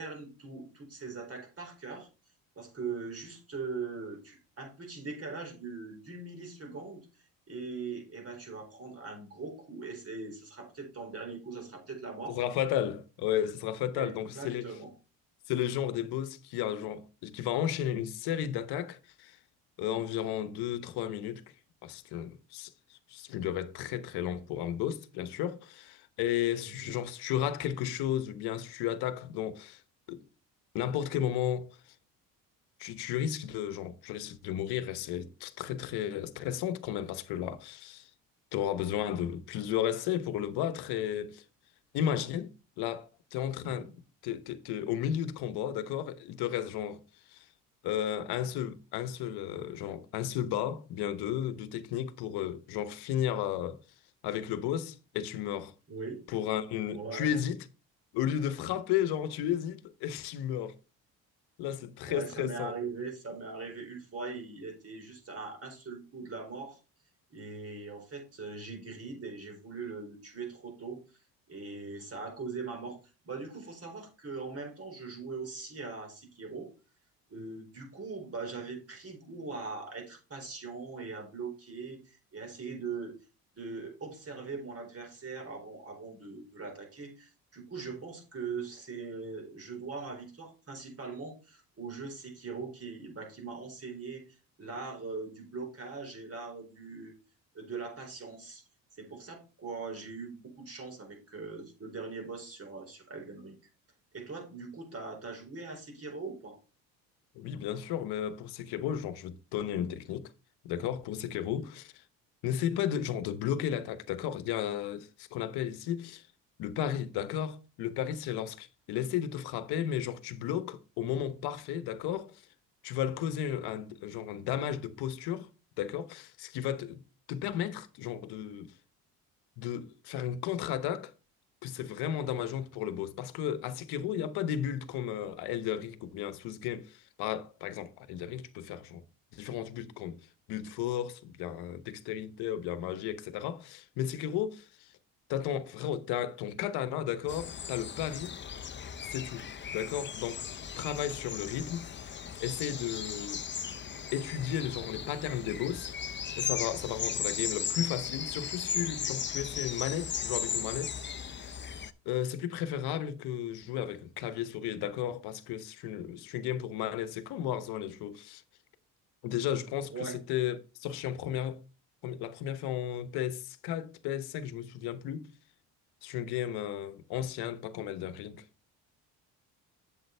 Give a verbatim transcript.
apprendre tout- toutes ces attaques par cœur, parce que juste euh, tu- un petit décalage de- d'une milliseconde, et, et ben, tu vas prendre un gros coup, et c'est, ce sera peut-être ton dernier coup, ça sera peut-être la Ça sera mort. fatal. Ouais, ça sera fatal. Donc, c'est les, Exactement. c'est le genre des boss qui, a, genre, qui va enchaîner une série d'attaques, euh, environ deux trois minutes. Ah, c'est une, c'est c'est une durée très très longue pour un boss, bien sûr. Et si- genre, si tu rates quelque chose, ou bien si tu attaques dans euh, n'importe quel moment, tu, tu risques de, genre, tu risques de mourir, et c'est très très stressant quand même, parce que là, tu auras besoin de plusieurs essais pour le battre. Et imagine, là, tu es en train, t'es, t'es- t'es au milieu de combat, d'accord? Il te reste genre euh, un seul, un seul, euh, genre, un seul bas, bien deux, deux techniques pour euh, genre finir euh, avec le boss, et tu meurs. Oui. Pour un, une, tu Ouais. hésites, au lieu de frapper, genre tu hésites et tu meurs. Là, c'est très Ouais, ça m'est stressant. arrivé, ça m'est arrivé une fois, il était juste à un seul coup de la mort. Et en fait, euh, j'ai grid et j'ai voulu le, le tuer trop tôt. Et ça a causé ma mort. Bah, du coup, il faut savoir qu'en même temps, je jouais aussi à Sekiro. Euh, du coup, bah, j'avais pris goût à être patient et à bloquer et à essayer de, de observer mon adversaire avant, avant de, de l'attaquer. Du coup, je pense que c'est, je dois ma victoire principalement au jeu Sekiro qui, bah, qui m'a enseigné l'art euh, du blocage et l'art du, de la patience. C'est pour ça que j'ai eu beaucoup de chance avec euh, le dernier boss sur, sur Elden Ring. Et toi, du coup, tu as joué à Sekiro ou pas? Oui, bien sûr, mais pour Sekiro, genre, je vais te donner une technique, d'accord? Pour Sekiro, n'essaie pas de, genre, de bloquer l'attaque, d'accord? Il y a ce qu'on appelle ici le pari, d'accord? Le pari, c'est lorsque il essaie de te frapper, mais genre, tu bloques au moment parfait, d'accord? Tu vas le causer un, genre, un damage de posture, d'accord? Ce qui va te, te permettre, genre, de, de faire une contre-attaque, que c'est vraiment dommageante pour le boss. Parce que à Sekiro, il n'y a pas des builds comme euh, à Elden Ring ou bien à Souls Game. Par, par exemple, à Elden Ring, tu peux faire genre, différentes builds comme build force, ou bien euh, dextérité, ou bien magie, et cetera. Mais Sekiro, t'as ton, frérot, t'as ton katana, d'accord? T'as le pari, c'est tout, d'accord? Donc, travaille sur le rythme, essaie de étudier les, genre, les patterns des boss, et ça va, ça va rendre la game la plus facile. Surtout si genre, tu essaies une manette, tu joues avec une manette, euh, c'est plus préférable que jouer avec un clavier souris, d'accord? Parce que c'est une, c'est une game pour manette, c'est comme Warzone et tout. Déjà, je pense que Ouais. c'était sorti en première, premi- la première fois en P S quatre, P S cinq, je me souviens plus. C'est une game euh, ancienne, pas comme Elden Ring.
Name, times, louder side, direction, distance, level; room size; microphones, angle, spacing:
voice 1, 0.0-2.1 2.6-7.1 7.5-12.4 14.0-14.9 26.7-26.9 43.6-43.9 55.9-56.2 56.9-57.4 62.0-66.8 67.3-71.0 71.5-73.0 73.2-76.7 77.3-83.2 83.6-94.2 94.6-97.1 97.5-98.6 98.9-103.6 104.1-106.6 111.6-111.7 169.9-170.2, right 4 dB, 35° right, 4.4 m, -41 dB
voice 2, 12.3-14.7 15.5-19.4 19.8-21.4 21.8-29.8 30.1-30.2 30.7-31.8 32.8-38.1 38.5-41.4 41.9-43.9 44.2-47.0 47.3-47.4 47.8-53.8 54.2-55.7 56.3-57.6 58.1-60.7 61.6-62.7 107.3-110.3 110.6-111.9 112.4-116.2 116.6-122.4 122.8-125.5 125.8-127.0 127.3-128.7 129.6-131.1 131.6-139.0 139.3-140.2 140.5-144.9 145.3-148.4 149.0-150.5 150.8-151.9 152.4-153.4 154.1-155.9 156.4-160.9 162.0-168.4 169.2-171.6 172.0-175.3 176.0-178.4, left 10 dB, 70° left, 1.0 m, -34 dB
sound 1, 147.3-161.9, left 8 dB, 30° left, 0.6 m, -37 dB
7.9 x 7.5 x 3.3 m
supercardioid pair, 75°, 40 cm